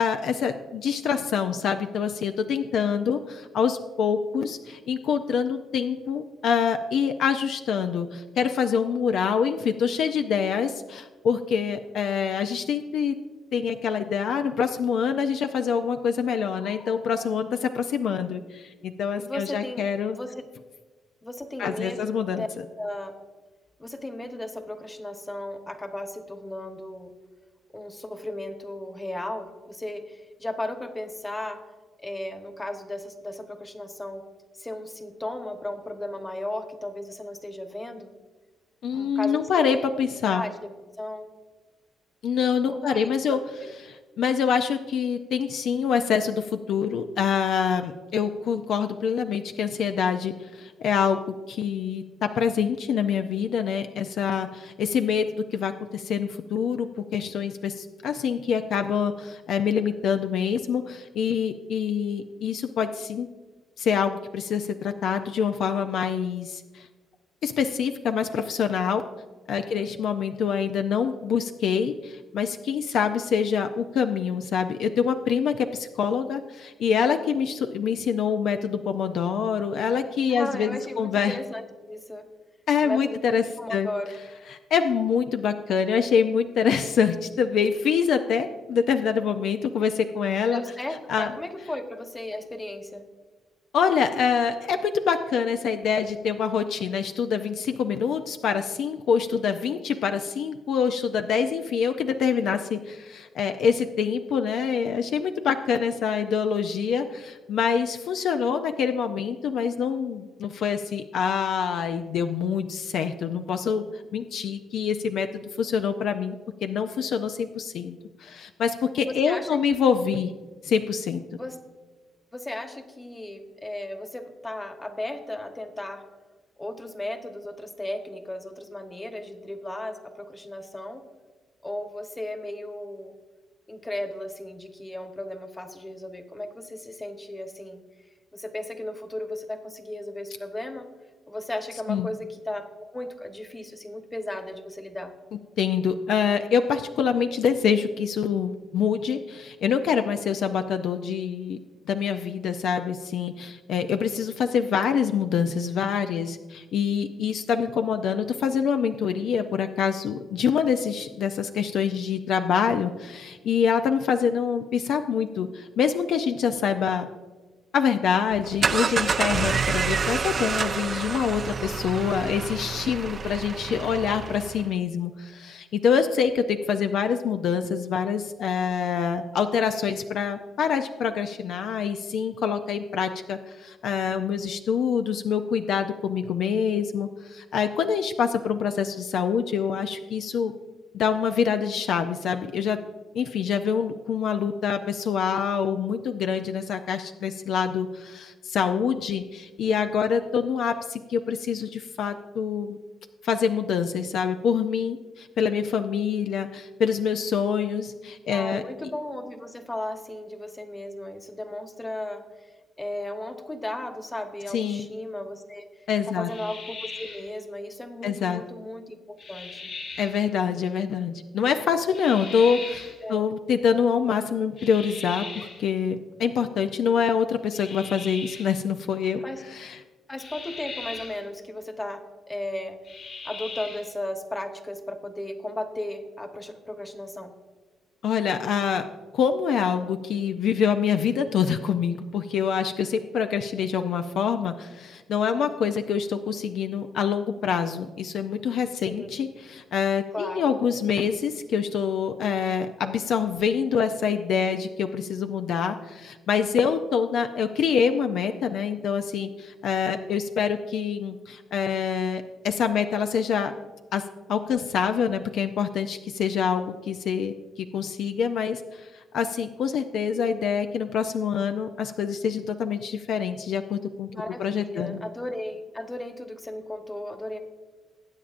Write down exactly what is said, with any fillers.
essa distração, sabe. Então, assim, eu tô tentando, aos poucos, encontrando tempo, hã, e ajustando. Quero fazer um mural, enfim, tô cheia de ideias, porque, eh, a gente sempre tem aquela ideia: "Ah, no próximo ano a gente vai fazer alguma coisa melhor", né, então o próximo ano tá se aproximando. Então, assim, eu Você já tem quero você você tem fazer essas medo mudança. dessa você tem medo dessa procrastinação acabar se tornando um sofrimento real? Você já parou para pensar, eh, no caso dessa dessa procrastinação ser um sintoma para um problema maior que talvez você não esteja vendo? Um Hum, caso não parei de para pensar. ansiedade, depressão? Não, não Como parei, seria mas isso para eu você? mas eu acho que tem sim o excesso do futuro. Ah, eu concordo plenamente que a ansiedade é algo que está presente na minha vida, né, essa esse medo do que vai acontecer no futuro, por questões pes assim, que acabam, eh, me limitando mesmo, e e isso pode sim ser algo que precisa ser tratado de uma forma mais específica, mais profissional, eh, que neste momento eu ainda não busquei, mas quem sabe seja o caminho, sabe. Eu tenho uma prima que é psicóloga e ela que me estu me ensinou o método Pomodoro, ela que às Ah, eu vezes achei muito conver interessante isso, o é muito método interessante. Pomodoro. É muito bacana, eu achei muito interessante também. Fiz até um determinado momento, conversei com Deu ela, certo pra como é ah que foi para você a experiência? Olha, hã, é muito bacana essa ideia de ter uma rotina, estuda vinte e cinco minutos para cinco, ou estuda vinte para cinco, ou estuda dez, enfim, eu que determinasse, eh, esse tempo, né. Achei muito bacana essa ideologia, mas funcionou naquele momento, mas não não foi assim: "Ai, deu muito certo". Não posso mentir que esse método funcionou para mim, porque não funcionou cem por cento, mas porque Você eu acha não me que envolvi cem por cento. voc você acha que, eh, você tá aberta a tentar outros métodos, outras técnicas, outras maneiras de driblar as a procrastinação, ou você é meio incrédula, assim, de que é um problema fácil de resolver? Como é que você se sente, assim? Você pensa que no futuro você vai conseguir resolver esse problema, ou você acha que é uma coisa Sim. que tá muito ca difícil, assim, muito pesada de você lidar? Entendo. Eh, eu particularmente desejo que isso mude. Eu não quero mais ser o sabotador de da minha vida, sabe, assim. Eh, eu preciso fazer várias mudanças, várias, e e isso tá me incomodando. Eu tô fazendo uma mentoria, por acaso, de uma desses dessas questões de trabalho, e ela tá me fazendo pensar muito. Mesmo que a gente já saiba a verdade, onde a gente tá errando, por exemplo, mas é bom ouvir de uma outra pessoa esse estímulo pra gente olhar pra si mesmo. Então eu sei que eu tenho que fazer várias mudanças, várias, eh, alterações pra parar de procrastinar e sim colocar em prática, ah, os meus estudos, o meu cuidado comigo mesmo. Aí quando a gente passa por um processo de saúde, eu acho que isso dá uma virada de chave, sabe. Eu já enfim, já venho com uma luta pessoal muito grande nessa caixa nesse lado saúde, e agora eu tô no ápice que eu preciso de fato fazer mudanças, sabe, por mim, pela minha família, pelos meus sonhos, Ah, é muito e bom ouvir você falar assim de você mesma. Isso demonstra, eh, um autocuidado, sabe, Sim. autoestima, você tá fazendo Exato. algo por você mesma, isso é muito, muito, Exato. muito importante. É verdade, é verdade. Não é fácil não, eu tô É. tô tentando ao máximo me priorizar, porque é importante, não é outra pessoa que vai fazer isso, né, se não for eu. Faz faz quanto tempo mais ou menos que você tá, eh, adotando essas práticas pra poder combater a proxa procrastinação? Olha, ah, como é algo que viveu a minha vida toda comigo, porque eu acho que eu sempre procrastinei de alguma forma, não é uma coisa que eu estou conseguindo a longo prazo. Isso é muito Sim. recente, eh, tem Claro. alguns meses que eu estou, eh, absorvendo essa ideia de que eu preciso mudar, mas eu tô na eu criei uma meta, né, então assim, eh, eu espero que, eh, essa meta ela seja as alcançável, né, porque é importante que seja algo que se que consiga, mas, assim, com certeza a ideia é que no próximo ano as coisas estejam totalmente diferentes, de acordo com o que eu tô Maravilha, projetando. adorei, adorei tudo que você me contou, adorei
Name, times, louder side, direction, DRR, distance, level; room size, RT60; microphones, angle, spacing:
voice 1, 0.0-13.1 13.5-20.2 21.6-22.4 38.8-40.4 42.2-43.4 43.8-51.2 51.5-63.3 63.8-66.9 67.4-69.0 69.5-81.4 82.7-83.4 83.7-83.9 84.5-90.7 91.1-91.3 93.7-113.8 114.1-120.3 120.6-121.2 141.9-142.1 145.6-151.6 151.9-167.1 167.7-190.5 190.9-192.8 193.1-202.8 203.2-208.6 214.5-214.8 215.9-216.3 218.0-218.4 220.0-229.2 229.5-229.8 238.0-238.9 239.1-263.5 263.9-274.1 274.4-275.0, left 7 dB, 75° left, 7 dB, 0.5 m, -26 dB
voice 2, 19.2-20.5 21.2-22.5 22.8-23.2 23.8-27.1 27.7-31.6 32.0-34.2 34.6-38.1 38.9-39.8 40.3-40.6 41.0-41.3 42.7-43.7 69.7-70.0 80.3-82.3 82.8-83.2 83.6-84.2 90.5-93.1 119.0-119.6 121.4-121.6 122.3-126.0 126.6-131.1 131.6-133.1 133.7-137.8 138.3-140.9 141.3-145.1 208.3-212.5 212.8-219.6 223.0-223.3 229.2-229.4 230.1-232.8 233.2-237.3 245.3-245.5 248.8-249.1 250.1-250.5 274.1-277.4, left 1 dB, 20° left, 6 dB, 1.2 m, -35 dB
sound 1, 168.3-174.7, right 5 dB, 40° right, 0.5 m, -28 dB
sound 2, 216.3-217.3 219.2-220.2 221.9-223.0 224.6-225.6 227.5-228.6 230.2-231.2 232.8-233.9, left 4 dB, 55° left, 3.4 m, -38 dB
20.0 x 8.6 x 2.5 m, 1.3 s
cardioid pair, 90°, 0 cm